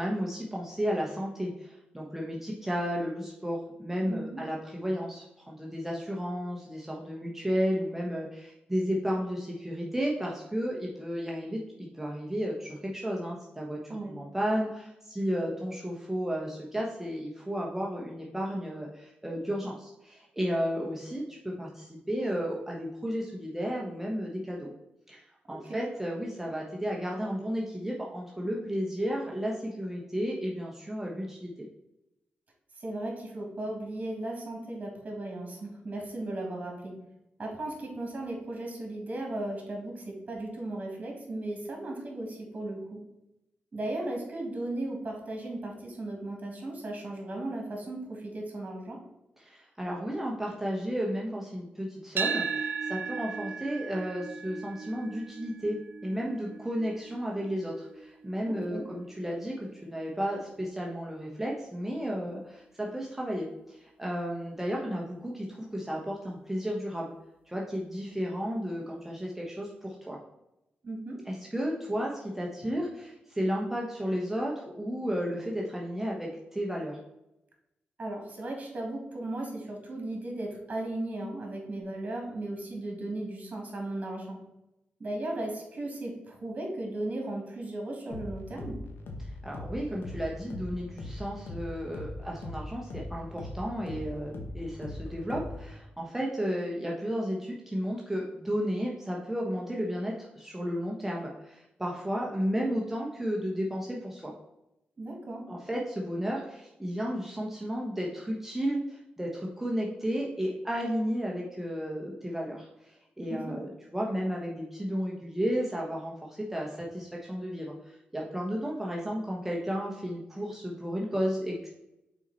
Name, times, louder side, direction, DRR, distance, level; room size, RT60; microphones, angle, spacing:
voice 1, 0.0-24.7 25.1-31.7 49.4-67.1 67.5-70.2 71.3-77.0 89.2-104.3 105.5-121.7, equal, 10° right, -2 dB, 1.0 m, -33 dB
voice 2, 4.1-4.4 13.9-14.1 25.5-25.8 32.8-36.9 37.4-43.0 43.7-49.0 58.5-58.8 70.8-71.2 78.0-84.4 85.0-88.8 105.0-105.4 113.3-113.4, right 1 dB, 40° right, 0 dB, 2.0 m, -36 dB
sound 1, 52.2-60.3, right 5 dB, 70° right, 0.5 m, -37 dB
sound 2, 88.1-95.8, left 2 dB, 80° left, 1.1 m, -40 dB
5.7 x 4.3 x 4.1 m, 0.90 s
cardioid pair, 80°, 4 cm